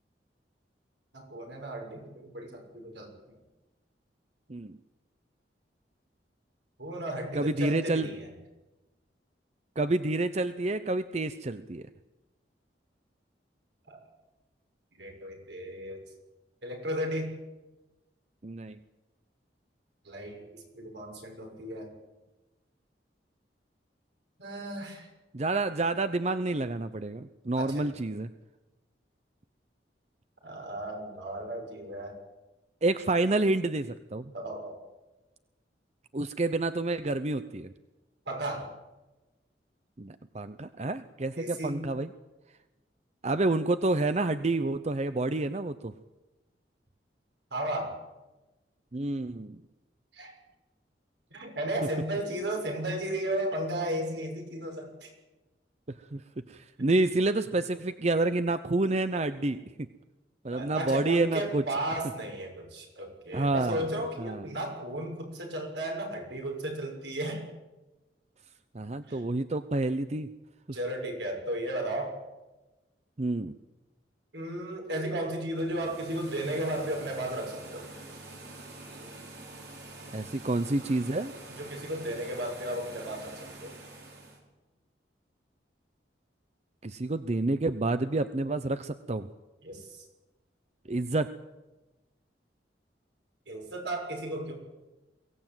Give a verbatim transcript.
हाँ, कोने में हड्डी बड़ी शक्ति को चलती है। हम्म पूरा हड्डी कभी तो धीरे चल चल रही है। कभी धीरे चलती है, कभी तेज चलती है। इलेक्ट्रिसिटी। नहीं। लाइट स्पीड कांस्टेंट होती है। आह, ज्यादा ज्यादा दिमाग नहीं लगाना पड़ेगा, अच्छा। नॉर्मल चीज है। नॉर्मल चीज है। एक फाइनल हिंट दे सकता हूँ। बताओ। उसके बिना तुम्हें गर्मी होती है। पता। न- पंखा है? कैसे क्या एसी। पंखा भाई? अबे उनको तो है ना हड्डी, वो तो है, बॉडी है ना वो तो। हवा। हम्म है ना, सिंपल चीज हो, सिंपल चीज ही हो, पंखा एसी ऐसी चीज हो सकती है। नहीं, इसीलिए तो स्पेसिफिक किया था कि ना खून है ना हड्डी। मतलब ना अच्छा, बॉडी है ना उनके कुछ। पास नहीं है कुछ। ओके, मैं सोच रहा हाँ हूँ कि यार हाँ। ना खून खुद से चलता है ना हड्डी खुद से चलती है। हाँ हाँ, तो वही तो पहेली थी। चलो ठीक है, तो ये बताओ। हम्म हम्म, ऐसी कौन सी चीज है जो आप किसी को देने के बाद भी अपने पास रख सकते हो? ऐसी कौन सी चीज है? जो किसी को देने के बाद भी आप अपने पास रख सकते हो। किसी को देने के बाद भी अपने पास रख सकता हूँ? यस। इज्जत। इज्जत आप किसी को क्यों?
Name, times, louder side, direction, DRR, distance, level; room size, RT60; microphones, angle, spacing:
voice 1, 1.1-3.1 6.8-8.3 13.9-14.0 15.0-16.0 16.6-17.3 20.0-21.9 24.4-25.1 27.6-27.9 30.4-32.2 34.3-34.7 38.3-38.7 41.4-41.8 47.5-47.9 50.1-50.3 51.3-55.1 56.8-56.9 60.5-67.5 69.1-69.2 70.7-72.2 74.3-77.9 81.6-83.7 89.6-90.0 93.5-94.5, right 1 dB, 80° right, 2 dB, 6.6 m, -34 dB
voice 2, 7.3-8.1 9.8-11.9 18.4-18.8 25.3-28.3 32.8-34.2 36.1-37.7 40.0-42.1 43.2-45.9 48.9-49.6 55.9-56.2 56.5-59.6 60.4-61.6 63.3-63.9 64.2-64.5 68.7-70.3 70.7-70.8 73.2-73.6 80.1-81.3 86.8-89.3 90.9-91.3, right 2 dB, 40° right, 11 dB, 0.7 m, -29 dB
sound 1, 75.5-84.4, right 2 dB, 65° right, 5.5 m, -46 dB
23.0 x 17.0 x 9.0 m, 1.1 s
head